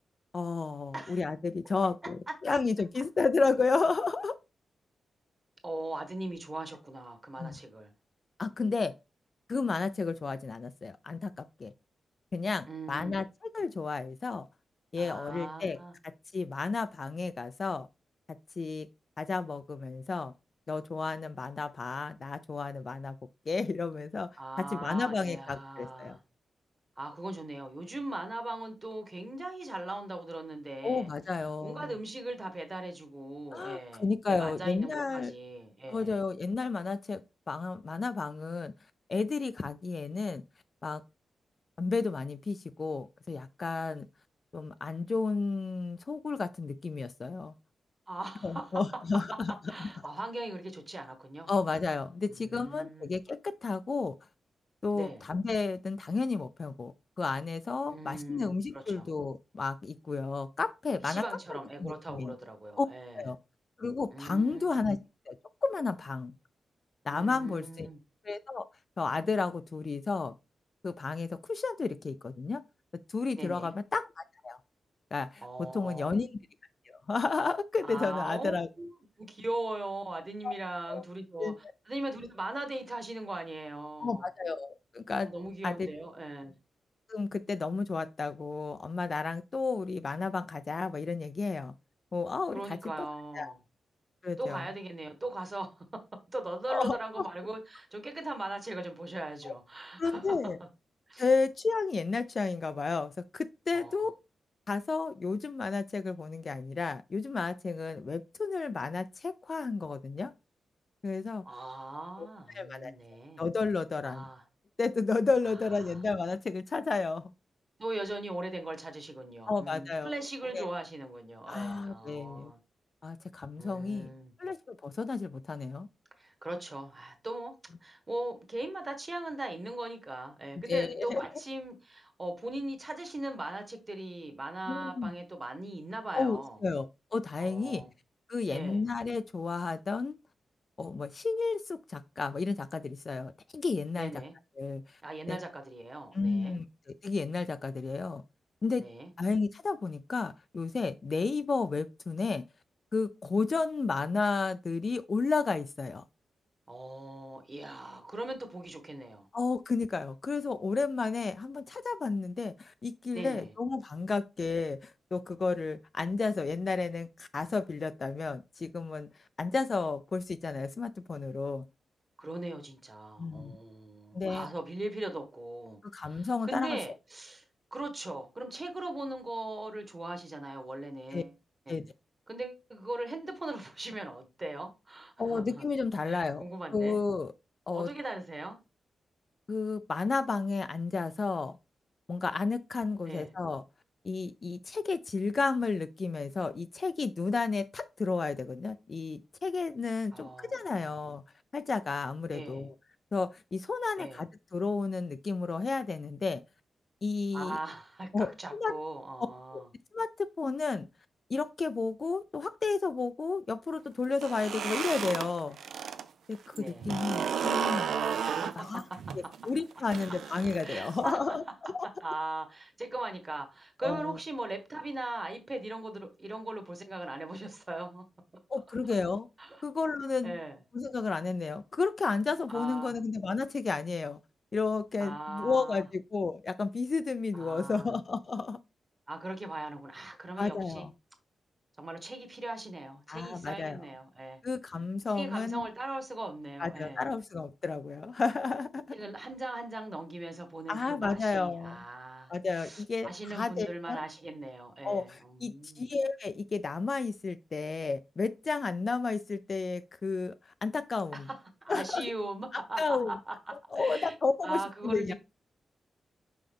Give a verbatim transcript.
어 우리 아들이 저하고 취향이 좀 비슷하더라고요. 어 아드님이 좋아하셨구나 그 음. 만화책을. 아 근데 그 만화책을 좋아하진 않았어요 안타깝게. 그냥 음. 만화책을 좋아해서 얘 어릴 때 아. 같이 만화방에 가서 같이 과자 먹으면서 "너 좋아하는 만화 봐. 나 좋아하는 만화 볼게." 이러면서 같이 아 네. 만화방에 가고 그랬어요. 아. 아 그건 좋네요. 요즘 만화방은 또 굉장히 잘 나온다고 어 들었는데 온갖 맞아요. 음식을 다 배달해 주고 예 내가 그니까요. 앉아 있는 옛날 곳까지. 예. 맞아요. 옛날 만화책 방 만화방은 애들이 가기에는 막 담배도 많이 피시고 그래서 약간 좀 안 좋은 소굴 같은 느낌이었어요. 아. 아 환경이 그렇게 좋지 않았군요. 어 맞아요. 근데 지금은 음. 되게 깨끗하고 또 네. 담배는 당연히 못 펴고 그 안에서 맛있는 음 그렇죠. 음식들도 막 있고요. 카페 만화 카페 피시방처럼 예 같은 그렇다고 느낌이에요. 그러더라고요. 어 예. 맞아요. 그리고 방도 음. 하나씩 있어요 조그마한 방. 나만 볼 수 있는. 음. 그래서 저 아들하고 둘 이서 그 방에서 쿠션도 이렇게 있거든요. 그 둘 이 네네. 들어가면 딱 맞아요. 그러니까 보통은 어. 연인들이 간대요. 근데 저는 아 어 아들하고 귀여워요. 아드님이랑 둘 이서 아드님이랑 둘 이서 만화 데이트 하시는 거 어 아니에요. 맞아요. 어 그러니까 너무 아들이 귀여운데요. 예. 음 그때 너무 좋았다고 "엄마 나랑 또 우리 만화방 가자." 뭐 이런 얘기해요. 어 "어 우리 같이 또 가자." 그러니까요. 또 가야 그러죠. 되겠네요. 또 가서 또 너덜너덜한 거 말고 좀 깨끗한 만화책을 좀 어 보셔야죠. 그런데 제 취향이 옛날 취향인가 봐요. 그래서 어. 그때도 가서 요즘 만화책을 보는 게 아니라 요즘 만화책은 웹툰을 만화책화한 거거든요. 그래서 옛날 아 만화책 네. 너덜너덜한 아. 그때도 너덜너덜한 아. 옛날 만화책을 찾아요. 또 여전히 오래된 걸 찾으시군요. 어 음 맞아요. 클래식을 그게 좋아하시는군요. 예. 아 네. 어. 아 제 감성이 음. 클래식을 벗어나질 못하네요. 그렇죠. 아 또 뭐 개인마다 취향은 다 있는 거니까. 예 네. 근데 또 마침 어 본인이 찾으시는 만화책들이 음. 만화방에 또 많이 있나 어 봐요. 있어요. 어 다행히 어 그 예. 옛날에 좋아하던 어 뭐 신일숙 작가 뭐 이런 작가들이 있어요 되게 옛날 네네. 작가들. 아 옛날 네. 작가들이에요? 네. 음 네 되게 옛날 작가들이에요. 근데 네. 다행히 찾아보니까 요새 네이버 웹툰에 그 고전 만화들이 올라가 있어요. 어 이야 그러면 또 보기 좋겠네요. 어 그니까요. 그래서 오랜만에 한번 찾아봤는데 있길래 네네. 너무 반갑게 또 그거를 앉아서 옛날에는 가서 빌렸다면 지금은 앉아서 볼 수 있잖아요 스마트폰으로. 그러네요 진짜. 음. 어 네. 와서 빌릴 필요도 없고. 그 감성은 따라갈 수 근데 그렇죠. 그럼 책으로 보는 거를 좋아하시잖아요 네. 원래는. 네네. 근데 그거를 핸드폰으로 보시면 어때요? 어 느낌이 좀 달라요. 궁금한데. 그 어 어떻게 다르세요? 그 만화방에 앉아서 뭔가 아늑한 네. 곳에서 이 이 책의 질감을 느끼면서 이 책이 눈 안에 탁 들어와야 되거든요. 이 책에는 좀 어. 크잖아요 활자가 네. 아무래도. 그래서 이 손 안에 예. 가득 들어오는 느낌으로 해야 되는데 이 아 어 꽉 스마트 잡고. 어 어. 스마트폰은 이렇게 보고 또 확대해서 보고 옆으로 또 돌려서 봐야 되고 막 이래야 돼요. 근데 그 네. 느낌이 책은 막 이렇게 몰입하는 데 방해가 돼요. 아 쬐끄마니까. 그러면 어. 혹시 뭐 랩탑이나 아이패드 이런 거들로 이런 걸로 볼 생각은 안 해 보셨어요? 어 그러게요. 그걸로는 예. 볼 생각을 안 했네요. 그렇게 앉아서 보는 거는 아. 근데 만화책이 아니에요. 이렇게 누워 아. 가지고 약간 비스듬히 누워서 아. 아 그렇게 봐야 하는구나. 아 그러면 맞아요. 역시 정말로 책이 필요하시네요. 책이 아 맞아요. 있어야겠네요. 예. 그 책의 감성은 감성을 따라올 수가 없네요. 맞아요. 예. 따라올 수가 없더라고요. 책을 한 장 한 장 넘기면서 보는 그 아 맛이 맞아요. 아 맞아요. 이게 아시는 다 되면 분들만 아시겠네요. 어 예. 이 음. 뒤에 이게 남아 있을 때 몇 장 안 남아 있을 때의 그 안타까움. 아쉬움. 아까움. 어 나 더 보고 아 싶은데 그거를 야 지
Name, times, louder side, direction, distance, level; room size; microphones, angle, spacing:
voice 1, 0.3-4.3 7.4-7.6 8.4-8.9 9.5-11.7 12.3-13.3 13.5-14.5 14.9-15.8 16.0-17.9 18.6-18.9 19.2-20.3 20.7-23.2 23.5-24.3 24.7-26.2 30.8-31.9 33.5-35.3 35.9-37.2 37.5-38.7 39.1-40.4 40.8-41.0 41.8-44.1 44.5-47.5 48.4-49.5 49.8-49.9 51.5-54.1 54.8-61.2 61.5-62.3 62.8-62.9 63.1-63.4 63.8-65.0 65.3-65.4 65.6-66.3 67.1-67.9 68.2-68.7 69.0-70.3 70.8-72.6 73.1-74.6 75.1-76.3 76.9-78.7 80.4-80.5 80.9-81.0 81.4-81.5 84.0-85.3 85.6-85.9 87.1-91.7 92.1-93.1 93.3-93.5 94.2-94.7 96.7-97.3 99.4-99.5 100.0-100.6 101.2-104.1 104.7-110.3 111.0-111.4 112.2-112.3 112.5-112.9 113.4-114.3 114.8-117.3 119.5-120.1 120.5-120.7 121.5-122.5 123.0-124.1 124.4-125.9 130.7-131.2 134.7-135.1 136.1-137.8 138.3-140.1 140.8-144.1 144.6-145.0 145.3-145.4 146.1-146.6 147.0-148.2 148.6-148.9 149.2-152.4 152.9-156.0 159.3-169.1 169.4-171.6 173.2-173.6 174.1-174.5 175.9-176.8 181.1-181.2 181.7-181.8 185.2-186.4 186.7-187.3 187.7-187.9 189.5-191.6 192.1-193.6 194.0-201.2 201.5-202.7 203.1-206.4 207.0-207.6 208.1-208.7 209.5-209.6 209.9-210.9 211.3-215.6 216.3-218.0 218.6-218.8 219.1-221.9 223.8-224.2 228.5-229.3 229.6-230.4 230.7-234.2 234.5-238.6 240.4-240.9 243.1-243.9 244.4-245.7 246.6-249.0 250.7-251.8 252.3-254.0 254.8-260.3 260.6-261.3 261.7-262.1 262.5-263.2 263.7-265.1, left 4 dB, 35° left, 0.3 m, -32 dB
voice 2, 5.6-7.9 12.7-13.2 15.0-15.9 24.4-26.2 27.0-31.1 31.6-36.1 48.1-48.7 49.5-51.5 52.3-53.1 54.9-55.2 57.8-59.0 61.0-63.2 64.1-64.8 67.1-68.0 73.4-73.7 75.4-76.2 77.8-78.9 79.2-81.5 81.9-84.2 85.2-86.5 92.5-93.6 94.4-96.0 96.3-100.4 101.1-101.3 103.7-103.9 111.4-113.4 114.0-114.4 115.4-115.5 115.9-116.0 117.8-122.6 123.6-124.3 126.2-127.5 127.8-136.6 137.4-137.9 138.5-138.9 144.0-144.3 145.0-146.6 148.8-149.1 156.7-159.3 163.1-163.5 172.2-177.4 177.7-181.3 181.7-181.8 182.3-185.6 186.1-187.0 187.7-188.6 193.1-193.3 200.1-200.5 200.8-200.9 202.3-202.7 204.0-204.2 207.3-209.7 216.5-216.9 218.2-219.0 220.6-221.2 221.8-228.0 229.4-229.6 230.2-230.6 232.5-232.9 235.0-235.8 237.4-237.9 239.1-240.9 241.8-244.4 245.1-247.0 248.9-255.9 261.1-261.4 261.6-263.3 263.7-264.1 264.4-265.1, right 2 dB, 25° right, 1.3 m, -40 dB
sound 1, 214.1-216.0 216.3-221.1, right 7 dB, 85° right, 0.5 m, -33 dB
5.7 x 5.0 x 3.4 m
wide cardioid pair, 145°, 0 cm